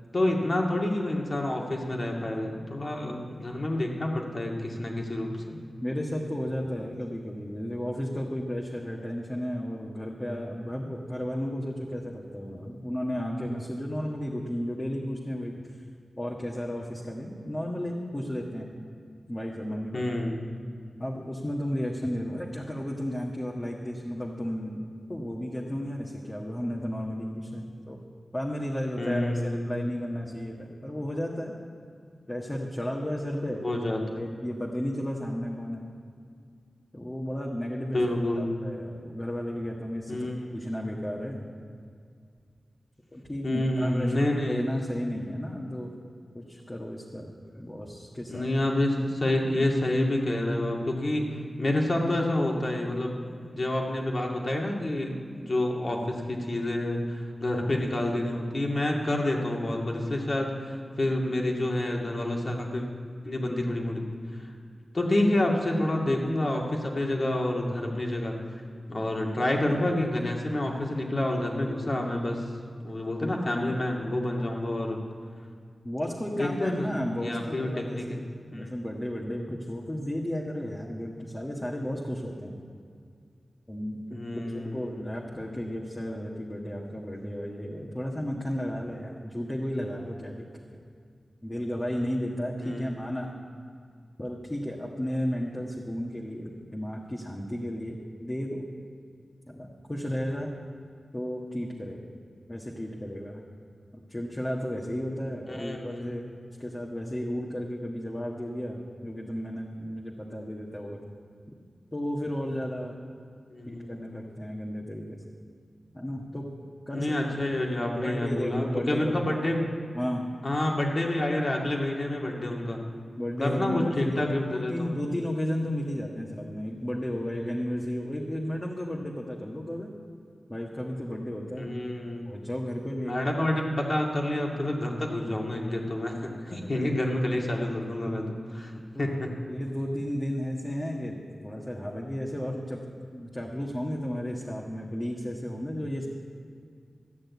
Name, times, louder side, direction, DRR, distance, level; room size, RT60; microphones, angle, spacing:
voice 1, 0.1-5.6 19.9-20.4 29.0-29.8 33.6-34.0 37.9-38.5 40.1-40.5 43.4-44.8 48.3-51.2 51.6-62.8 63.2-64.0 64.3-64.5 64.9-68.3 68.9-72.4 72.8-75.0 76.3-76.9 77.2-78.2 78.5-78.8 84.1-85.0 92.6-92.9 105.5-106.1 113.5-114.3 116.9-119.6 120.4-122.8 123.4-124.9 131.6-132.2 133.0-139.3, left 1 dB, 50° left, 0 dB, 2.3 m, -28 dB
voice 2, 5.8-15.6 16.2-18.7 19.3-20.1 21.0-24.8 25.1-28.0 28.3-31.5 32.3-33.6 34.2-35.8 36.9-38.0 38.4-41.5 43.1-46.0 46.3-48.5 75.8-78.2 78.5-82.5 83.7-90.6 91.4-93.3 94.2-98.6 99.5-100.5 101.1-102.1 102.5-103.4 103.9-106.3 106.6-111.0 111.5-111.6 111.9-113.0 113.7-115.2 115.9-116.4 116.9-117.1 118.0-119.4 119.9-120.3 122.5-122.6 122.9-129.9 130.5-131.7 132.3-133.3 136.5-136.9 138.9-139.2 139.5-146.1, equal, 25° left, -2 dB, 1.8 m, -33 dB
14.5 x 6.5 x 9.5 m, 2.2 s
cardioid pair, 50°, 0 cm